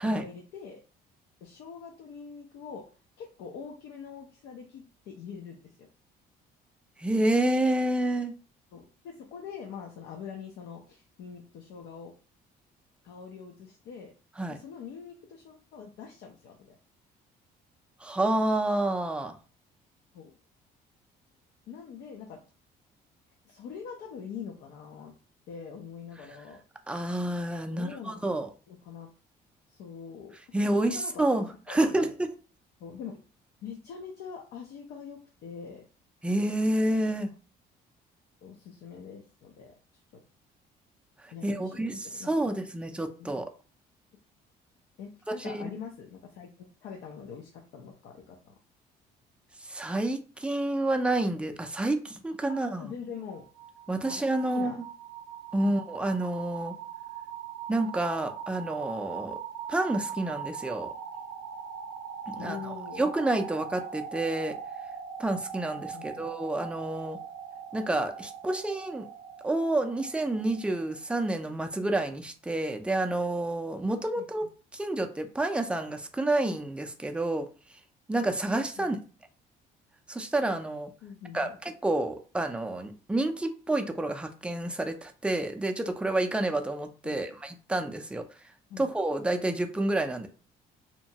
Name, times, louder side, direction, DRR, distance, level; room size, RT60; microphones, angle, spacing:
voice 1, 0.0-0.8 1.4-2.8 3.2-5.9 8.7-12.1 13.0-14.1 14.5-16.7 20.1-20.3 21.7-22.4 23.5-25.1 25.5-26.6 27.7-28.4 28.7-29.1 29.7-30.4 30.8-31.3 31.7-32.1 32.8-33.2 33.6-35.8 38.4-39.7 41.3-42.5 43.2-43.4 45.0-48.5 52.5-53.5 54.1-54.2 54.5-54.8 55.6-55.7 62.4-63.1 65.9-66.3 74.2-74.3 78.8-78.9 81.0-81.6 87.0-87.3 88.7-88.9, left 6 dB, 80° left, 1 dB, 0.5 m, -43 dB
voice 2, 7.0-8.3 14.4-14.6 18.0-19.4 26.9-28.5 30.5-32.1 36.2-37.3 41.2-43.5 45.3-45.7 49.6-52.9 53.9-54.7 55.5-56.8 57.7-59.4 59.7-60.9 62.3-62.6 63.0-64.5 65.2-67.2 67.7-69.1 69.4-74.5 74.7-77.5 78.1-79.0 80.1-80.9 81.3-88.2 88.8-90.3, right 1 dB, 5° right, 5 dB, 0.3 m, -29 dB
sound 1, 53.2-71.0, right 7 dB, 80° right, 0.5 m, -41 dB
2.9 x 2.2 x 2.7 m, 0.37 s
cardioid pair, 110°, 17 cm